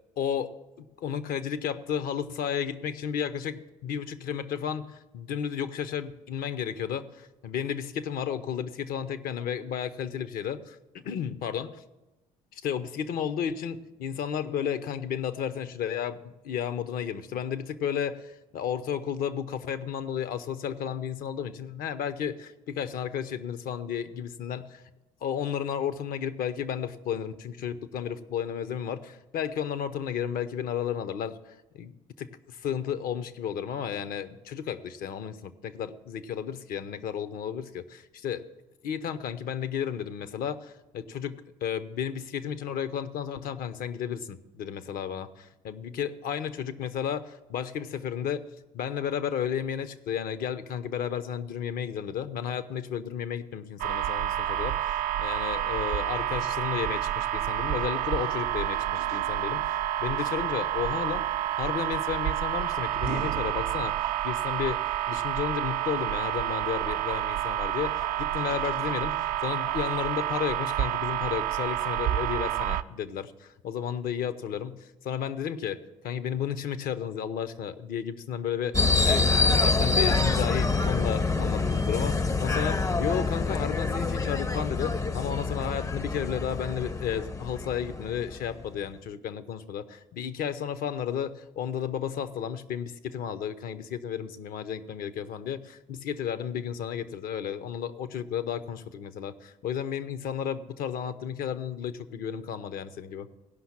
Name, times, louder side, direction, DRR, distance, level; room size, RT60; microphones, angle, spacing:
voice 1, 0.2-0.5 1.0-11.8 12.5-24.8 25.2-31.9 32.2-38.4 38.8-48.4 48.7-61.3 61.6-64.0 64.2-75.8 76.0-103.3, left 8 dB, 60° left, 14 dB, 0.8 m, -33 dB
sound 1, 53.8-72.8, right 13 dB, 60° right, 0.5 m, -29 dB
sound 2, 78.7-88.7, left 3 dB, 20° left, 0.6 m, -26 dB
16.0 x 5.7 x 7.3 m, 1.1 s
hypercardioid pair, 55°, 17 cm